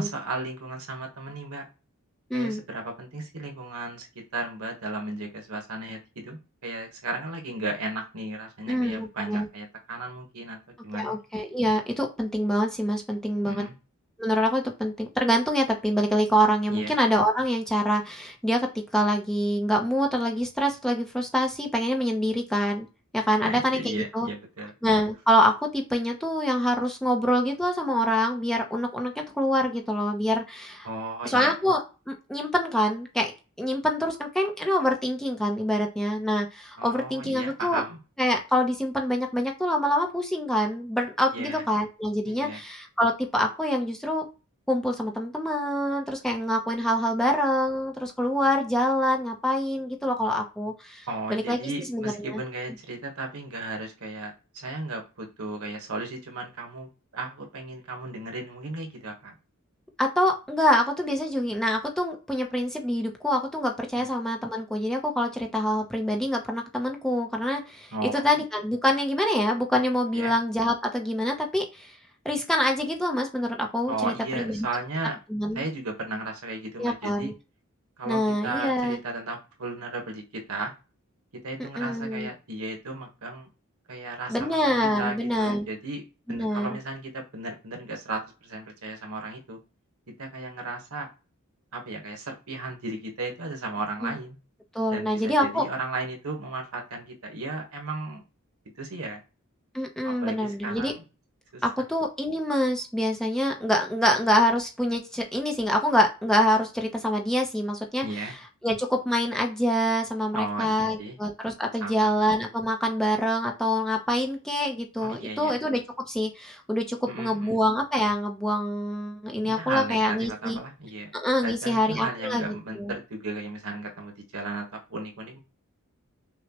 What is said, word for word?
Soal lingkungan sama temen nih, Mbak. Kayak Mmm. seberapa penting sih lingkungan sekitar Mbak dalam menjaga suasana hati gitu? Kayak sekarang kan lagi nggak enak nih rasanya Mmm, kayak banyak oke. kayak tekanan mungkin atau Oke gimana? oke. Iya, itu penting banget sih, Mas, penting banget. Mhm. Menurut aku itu penting. Tergantung ya tapi balik lagi ke orangnya. Iya. Mungkin ada orang yang cara dia ketika lagi nggak mood atau lagi stres atau lagi frustasi pengennya menyendiri kan, ya kan? Ada kan yang kayak Iya gitu. iya betul. Nah, kalau aku tipenya tuh yang harus ngobrol gitu loh sama orang biar unek-uneknya tuh keluar gitu loh, biar Oh, soalnya iya. aku, m nyimpen kan, kayak nyimpen terus kan, kan ini overthinking kan ibaratnya. Nah, Oh, overthinking aku iya tuh paham. kayak kalau disimpan banyak-banyak tuh lama-lama pusing kan, burn out gitu Iya. kan. Nah, jadinya Iya. kalau tipe aku yang justru kumpul sama temen-temen, terus kayak ngelakuin hal-hal bareng, terus keluar, jalan, ngapain gitu loh kalau aku. Oh, Balik lagi sih jadi sebenarnya. meskipun kayak cerita tapi nggak harus kayak, "Saya nggak butuh kayak solusi, cuman kamu aku pengen kamu dengerin." Mungkin kayak gitu apa? Atau enggak, aku tuh biasanya juga nah aku tuh punya prinsip di hidupku, aku tuh nggak percaya Mhm. sama temanku. Jadi aku kalau cerita hal-hal pribadi nggak pernah ke temenku, karena itu tadi Oh. kan, bukannya gimana ya, bukannya mau Iya. bilang jahat atau gimana, tapi riskan aja gitu loh Mas menurut aku Oh, cerita iya. pribadi ke cerita ke Soalnya temen. saya juga pernah ngerasa kayak gitu, Iya Mbak. kan? Jadi kalau Nah, kita iya. cerita tentang vulnerability kita, kita itu ngerasa Mhm. kayak dia itu megang kayak rasa penuh Bener kita bener. gitu. Jadi bener kalau Bener. misalnya kita bener-bener nggak seratus persen percaya sama orang itu, kita kayak ngerasa, apa ya, kayak serpihan diri kita itu ada sama orang Mmm, lain. betul. Dan Nah, bisa jadi aku jadi orang lain itu memanfaatkan kita. Ya emang itu sih ya, Mhm, bener apalagi bener. Jadi sekarang aku susah. tuh ini Mas, biasanya nggak nggak nggak harus punya ce ini sih, aku nggak nggak harus cerita sama dia sih, maksudnya Iya. ya cukup main aja sama Oh, mereka iya sih. gitu, terus atau Sama. jalan atau makan bareng atau ngapain kek gitu. Oh, iya Itu iya. itu udah cukup sih, udah cukup Mhm mhm. ngebuang apa ya, ngebuang ini Iya, hal akulah kayak negatif ngisi atau apalah, iya. heeh, ngisi Kadang hari itu hal yang akulah nggak gitu. men terduga kayak misalkan ketemu di jalan atau unik-unik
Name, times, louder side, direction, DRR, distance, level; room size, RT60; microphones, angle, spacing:
voice 1, 0.0-1.6 2.3-4.1 4.3-10.6 10.8-11.2 13.4-13.7 16.7-16.9 23.4-24.7 30.8-31.5 36.8-38.0 41.3-41.6 42.2-42.6 51.1-59.3 64.0-64.1 67.9-68.2 70.1-70.3 73.9-75.2 75.5-77.3 78.0-80.7 81.4-83.5 83.9-86.0 86.3-89.6 90.2-91.1 91.7-94.4 94.9-98.2 98.8-99.2 100.0-101.0 101.5-101.6 108.0-108.3 110.3-111.2 111.8-112.1 115.0-115.6 117.1-117.5 119.4-121.1 121.4-125.4, right 2 dB, 90° right, 3 dB, 1.3 m, -35 dB
voice 2, 2.3-2.6 8.7-9.5 11.0-13.6 14.2-18.7 18.9-22.9 23.1-24.3 24.8-30.9 31.2-33.3 33.6-37.8 38.2-44.2 44.7-52.4 60.0-71.9 72.2-74.7 75.3-75.6 76.8-77.3 78.1-79.0 81.8-82.3 84.3-85.7 86.3-86.8 94.0-94.2 94.7-95.7 99.7-100.9 101.6-108.0 108.6-115.8 116.1-120.6 121.1-122.9, equal, ahead, 1 dB, 0.7 m, -25 dB
6.1 x 2.3 x 2.9 m, 0.30 s
head